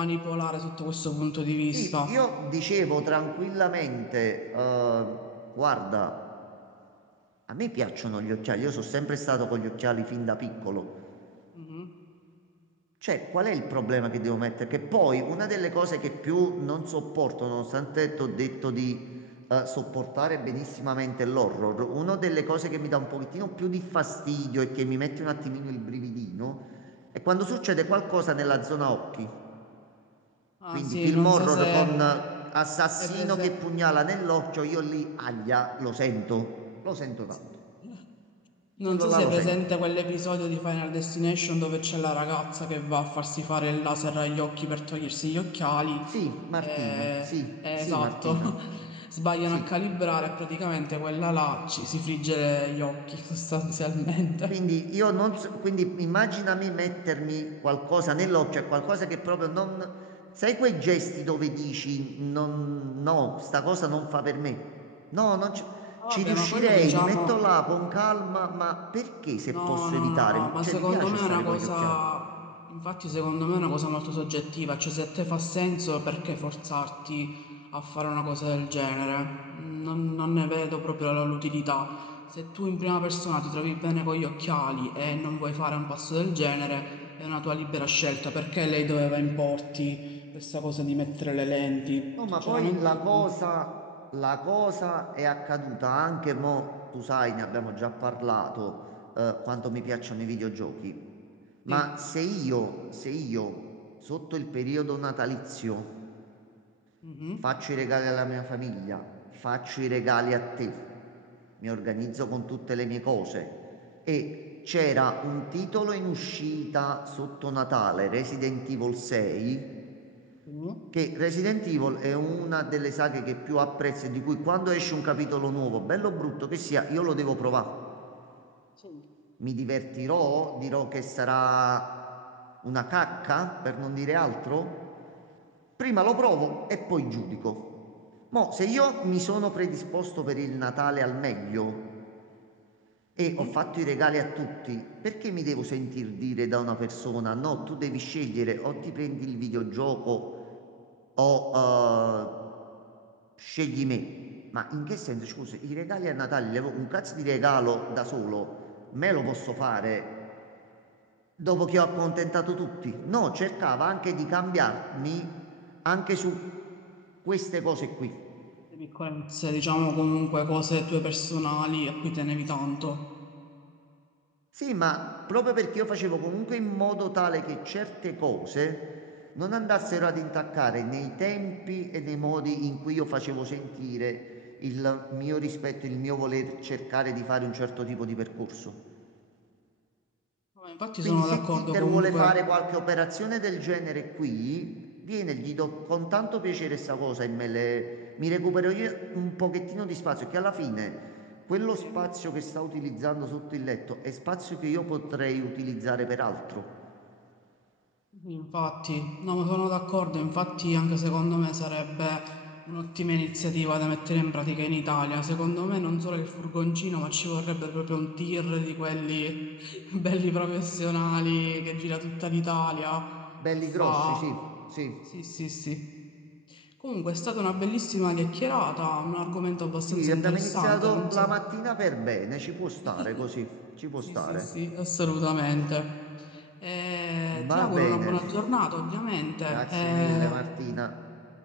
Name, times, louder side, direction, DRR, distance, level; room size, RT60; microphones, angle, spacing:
voice 1, 0.0-2.1 11.5-11.9 30.6-31.9 33.0-33.5 37.5-38.0 38.8-46.1 46.6-47.3 47.6-54.5 66.0-67.3 69.5-72.2 72.7-77.5 77.7-92.1 92.4-93.3 101.7-101.8 107.0-107.4 120.5-120.8 128.8-129.0 143.2-143.5 168.7-173.0 190.6-192.3 201.8-201.9 208.1-212.4 212.7-219.3 219.6-223.1 223.5-224.2 225.1-225.8 226.5-231.3 232.8-233.2 234.0-235.9 236.3-240.4, left 3 dB, 25° left, 10 dB, 0.4 m, -29 dB
voice 2, 1.7-5.2 5.6-6.1 7.5-10.9 13.0-19.0 19.5-26.6 27.1-29.3 30.7-32.2 32.5-36.5 36.8-37.4 38.9-39.6 46.1-47.5 47.8-48.5 49.5-49.6 54.5-59.9 60.4-64.6 65.1-65.7 66.1-72.0 92.2-93.7 94.1-96.7 96.9-98.8 99.2-101.0 101.7-103.6 104.1-105.9 107.4-109.0 109.4-110.7 111.6-113.5 114.1-114.3 114.7-119.6 120.9-127.7 129.4-131.8 132.6-134.7 135.8-137.6 138.3-141.8 143.2-150.3 151.2-152.3 153.4-154.0 154.5-158.5 158.9-160.0 161.4-165.3 165.9-166.4 167.2-168.1 174.6-175.0 175.3-178.8 179.4-184.2 184.6-188.6 191.0-194.7 195.0-197.9 198.2-200.9 201.5-206.6 223.4-224.4 224.7-224.9 229.9-233.5 233.8-234.5 237.3-238.2 239.5-240.9, right 5 dB, 75° right, 13 dB, 0.4 m, -28 dB
10.5 x 8.5 x 6.4 m, 2.6 s
head